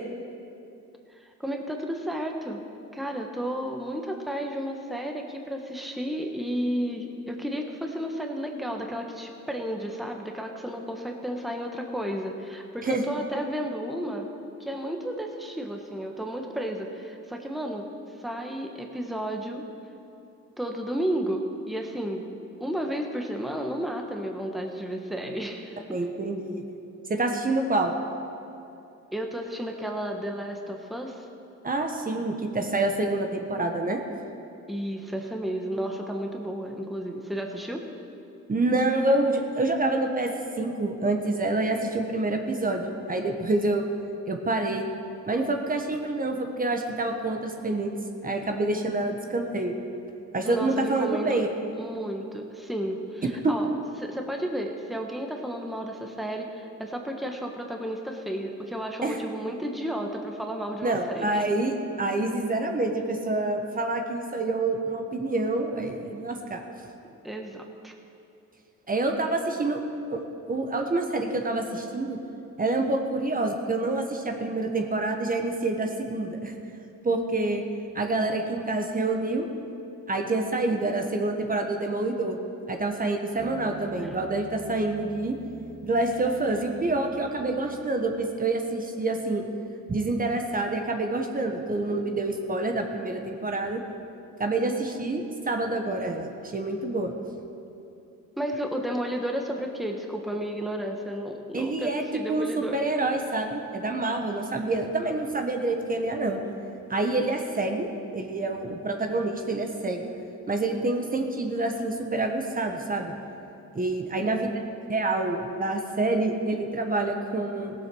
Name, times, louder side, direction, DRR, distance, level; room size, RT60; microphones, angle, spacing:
voice 1, 1.2-2.6 2.9-14.3 14.6-17.9 18.2-19.6 20.6-22.2 22.6-26.0 29.1-31.3 34.7-37.8 50.4-51.4 51.8-53.7 54.0-61.5 67.2-67.9 98.4-102.8 114.2-114.6, equal, ahead, 2 dB, 1.2 m, -32 dB
voice 2, 25.9-26.6 27.1-27.9 31.6-34.0 38.5-43.8 44.3-44.8 45.3-47.9 48.2-49.7 50.3-51.5 53.2-53.6 59.0-59.2 60.8-66.6 68.9-69.8 70.1-70.2 70.5-72.2 72.6-76.5 77.0-77.6 77.9-79.4 80.1-82.4 82.7-85.4 85.8-89.4 89.9-93.8 94.4-97.1 101.5-106.4 106.9-107.9 108.1-110.1 110.5-113.1 113.7-114.5 114.9-117.7, right 2 dB, 30° right, 4 dB, 1.2 m, -27 dB
sound 1, 83.4-88.3, right 6 dB, 85° right, 1.9 m, -47 dB
16.0 x 7.5 x 6.2 m, 2.8 s
cardioid pair, 90°, 30 cm